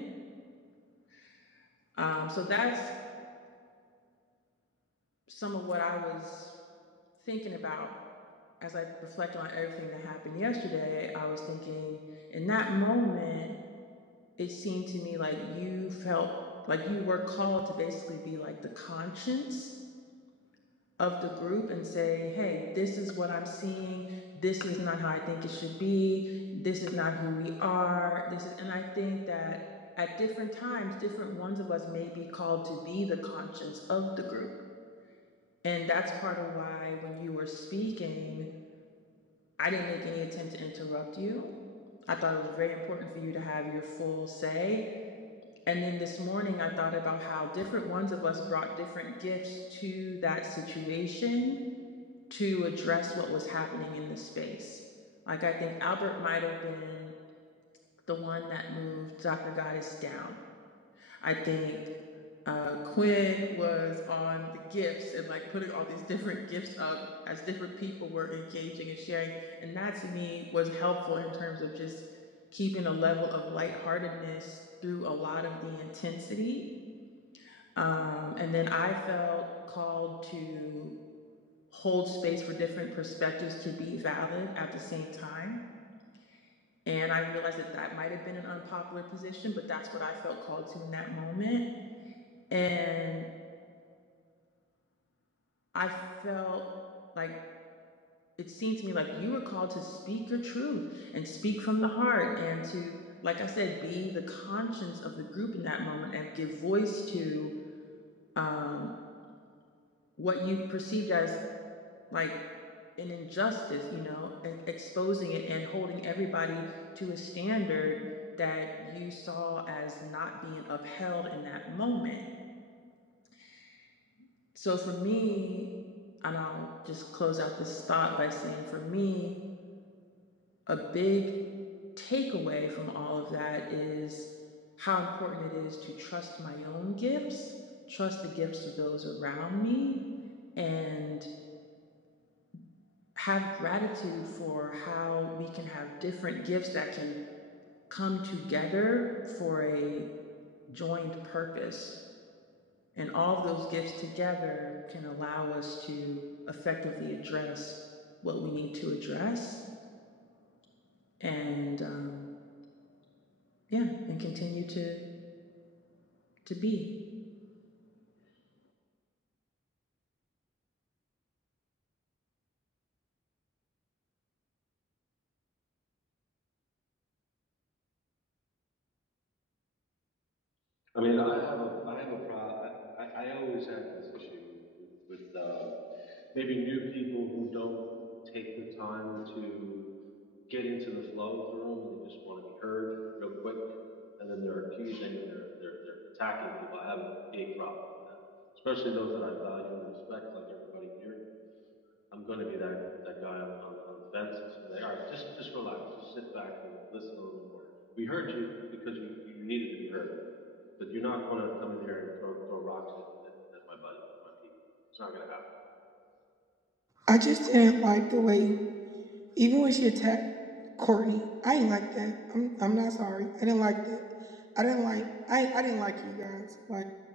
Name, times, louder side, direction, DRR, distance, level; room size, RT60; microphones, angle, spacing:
voice 1, 2.0-2.9 5.3-6.5 7.2-7.9 8.6-13.5 14.4-16.3 16.7-19.7 21.0-29.6 30.0-34.5 35.6-38.5 39.6-41.5 42.1-45.0 45.7-51.6 52.3-54.8 55.3-57.1 58.1-60.4 61.0-61.8 62.5-67.0 67.3-72.0 72.5-76.6 77.3-80.9 81.7-85.6 86.3-86.4 86.9-91.6 92.1-92.2 92.5-93.3 95.7-96.0 96.2-96.6 97.2-97.3 98.4-102.9 103.2-107.5 108.4-108.9 110.2-111.4 112.1-112.3 113.0-118.0 118.4-122.2 123.3-123.9 124.6-125.7 126.2-129.3 130.7-131.3 132.0-134.3 134.8-137.5 137.9-140.0 140.6-141.2 142.5-142.6 143.2-147.2 147.9-150.0 150.7-152.0 153.0-157.7 158.2-159.6 161.2-162.3 163.7-165.1 166.5-166.9, left 3 dB, 65° left, 6 dB, 0.6 m, -33 dB
voice 2, 180.9-185.7 186.0-187.8 188.3-189.9 190.5-192.9 193.2-193.6 194.2-197.7 198.1-198.2 198.6-201.2 202.1-207.6 208.0-208.5 208.8-210.1 210.8-213.0 213.5-214.3 214.9-215.4, left 1 dB, 85° left, 1 dB, 1.9 m, -37 dB
voice 3, 217.1-218.6 219.4-220.2 220.8-224.0 224.6-226.8, right 1 dB, 15° right, 7 dB, 0.5 m, -27 dB
12.0 x 6.6 x 8.8 m, 2.3 s
head